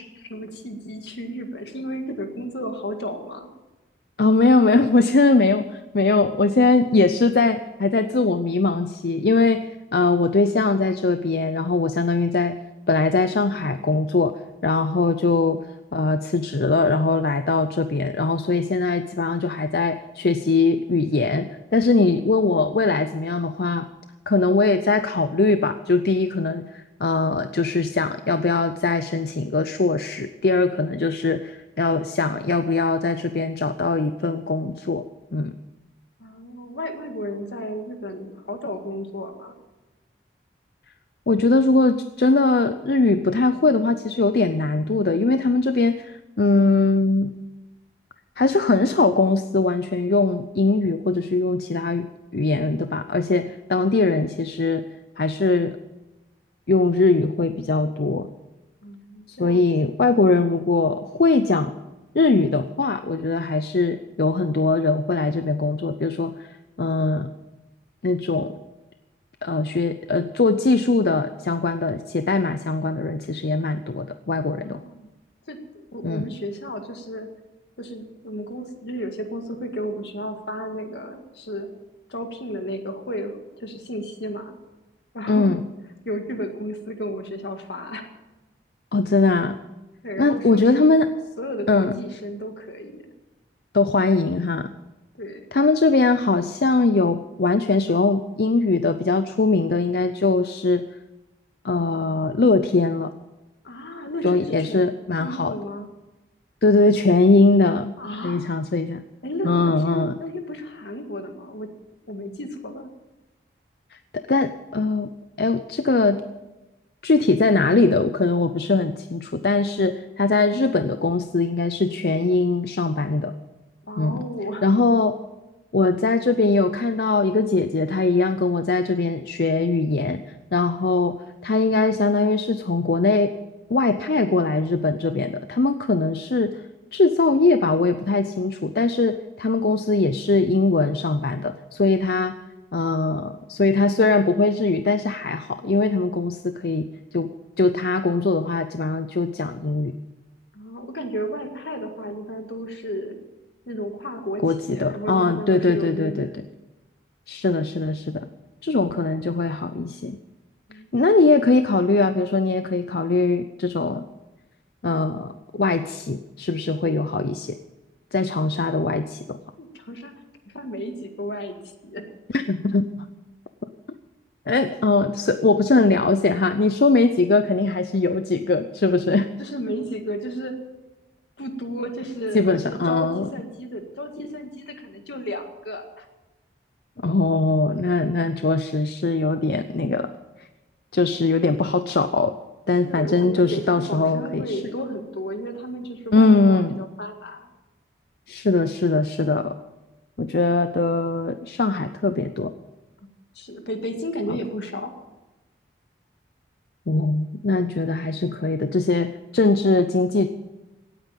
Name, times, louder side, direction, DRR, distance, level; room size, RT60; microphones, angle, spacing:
voice 1, 0.0-3.5 36.2-39.5 58.8-59.7 74.6-75.1 75.5-77.3 77.8-81.7 82.1-84.5 85.1-85.5 86.1-88.1 90.0-90.9 91.4-93.1 95.2-95.5 103.6-104.9 105.2-105.9 108.0-108.5 109.2-111.7 112.1-112.9 123.8-124.6 150.5-153.2 153.7-156.4 160.7-160.9 169.6-170.1 170.5-171.6 171.8-172.1 179.4-180.6 181.4-186.1 192.8-197.5 203.4-204.9, equal, 80° left, 5 dB, 2.0 m, -33 dB
voice 2, 4.2-12.6 12.9-14.4 14.6-15.6 15.9-23.9 24.3-35.0 35.3-35.5 41.3-47.3 48.4-54.8 55.2-55.8 56.7-58.3 59.4-61.7 62.1-66.3 66.8-67.3 68.0-68.5 69.4-74.8 76.0-76.3 85.3-85.6 88.9-89.6 90.2-91.1 91.7-91.9 93.7-94.7 95.5-100.9 101.6-103.1 104.2-105.6 106.6-107.9 108.2-109.0 109.4-110.1 114.3-115.1 115.4-116.2 117.0-123.3 124.0-124.2 124.6-125.2 125.7-130.2 130.5-133.3 133.7-136.6 136.9-142.3 142.7-147.3 147.6-149.9 154.4-156.3 157.3-158.2 158.6-160.2 160.9-164.0 164.8-167.6 168.1-169.4 172.3-173.1 174.5-179.3 182.3-183.3 187.0-190.1 190.9-192.3 192.7-194.6 196.1-196.8 198.3-199.5 200.2-202.5 206.9-210.3, left 3 dB, 65° left, 10 dB, 0.6 m, -21 dB
17.0 x 9.1 x 7.5 m, 1.1 s
head